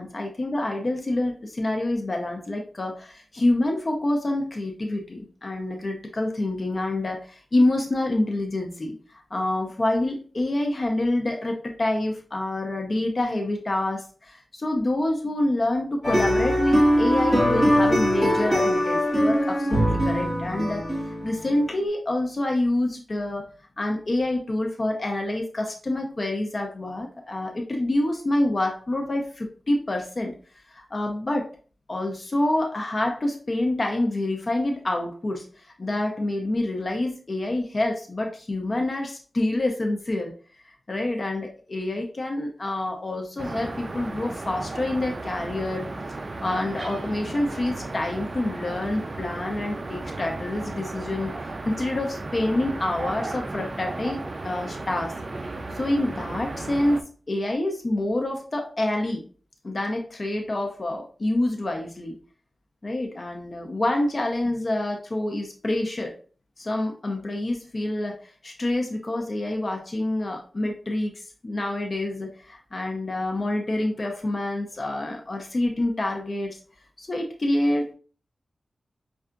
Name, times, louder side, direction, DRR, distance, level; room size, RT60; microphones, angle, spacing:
voice 1, 0.0-20.8 21.2-23.5 23.8-30.3 30.7-31.5 31.9-40.3 40.9-45.9 46.4-51.3 51.6-55.1 55.7-59.2 59.6-62.2 62.8-66.1 66.6-68.2 68.4-76.6 77.0-77.9, left 1 dB, 40° left, 2 dB, 0.6 m, -27 dB
sound 1, 16.0-21.7, equal, 5° right, 1.7 m, -22 dB
sound 2, 43.4-57.0, right 2 dB, 40° right, 0.3 m, -35 dB
5.4 x 2.3 x 2.5 m, 0.40 s
wide cardioid pair, 130°, 0 cm